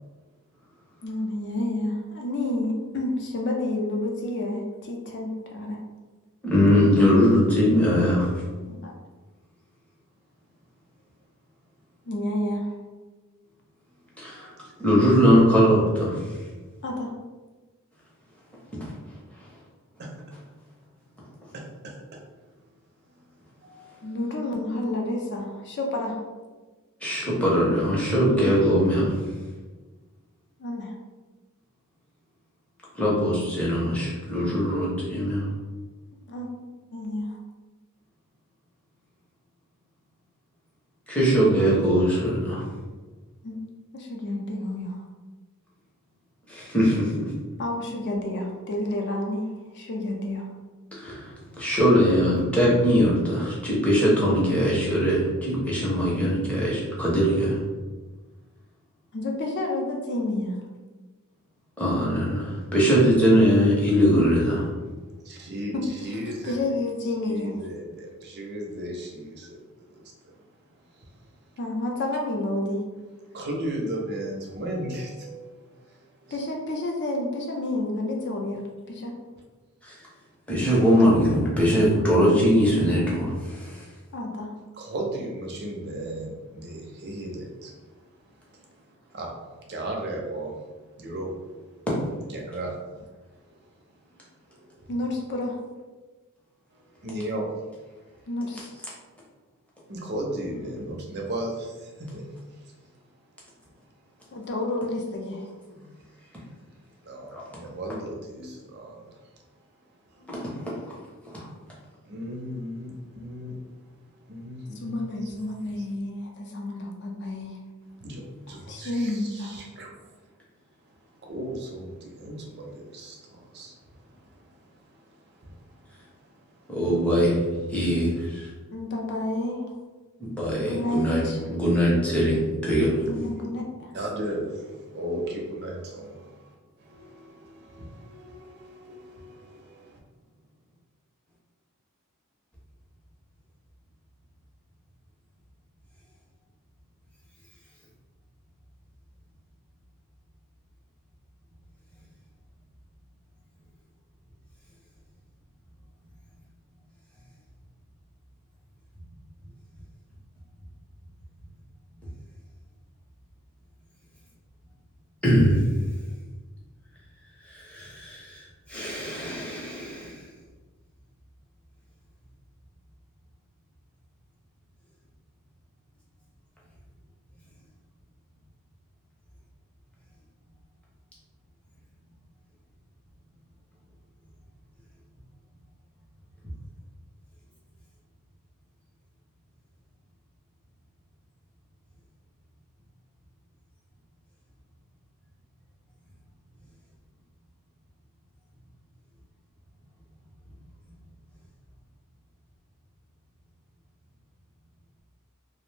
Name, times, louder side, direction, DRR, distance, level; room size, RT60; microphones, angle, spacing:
voice 1, 1.0-5.8 8.6-8.9 12.1-12.7 16.8-17.1 24.0-26.2 28.3-28.5 30.6-31.0 36.3-36.5 36.9-37.4 43.4-43.6 43.9-44.9 47.6-50.5 59.1-60.6 65.7-65.8 66.4-67.6 71.6-72.8 76.3-78.6 78.9-79.1 84.1-84.6 94.9-95.6 98.3-98.7 104.3-105.5 114.8-117.6 118.7-119.6 128.7-129.6 130.7-131.4 133.1-134.0, left 1 dB, 50° left, 1 dB, 0.5 m, -30 dB
voice 2, 6.4-8.3 14.2-14.5 14.8-16.2 18.7-18.9 27.0-29.1 32.9-35.5 41.1-42.7 46.5-47.3 51.0-57.6 61.8-64.7 79.8-79.9 80.5-83.8 107.3-107.4 110.4-110.5 111.3-111.4 126.7-127.4 127.7-128.4 130.2-133.1 165.2-165.6 167.5-168.4 168.7-170.2, equal, 5° left, -6 dB, 0.6 m, -21 dB
voice 3, 20.0-20.5 21.5-22.0 23.1-23.3 23.6-24.1 65.2-66.6 67.3-70.4 70.9-71.1 73.3-76.4 84.7-89.4 89.7-90.7 91.0-91.5 92.3-93.1 93.4-93.6 94.5-94.9 96.7-97.5 99.9-102.8 104.3-104.5 105.5-105.9 107.0-109.2 110.1-110.7 112.0-113.6 114.3-115.3 118.0-120.2 121.0-126.8 133.3-133.4 133.9-140.0, right 1 dB, 50° right, 0 dB, 0.5 m, -36 dB
2.5 x 2.0 x 3.2 m, 1.3 s
head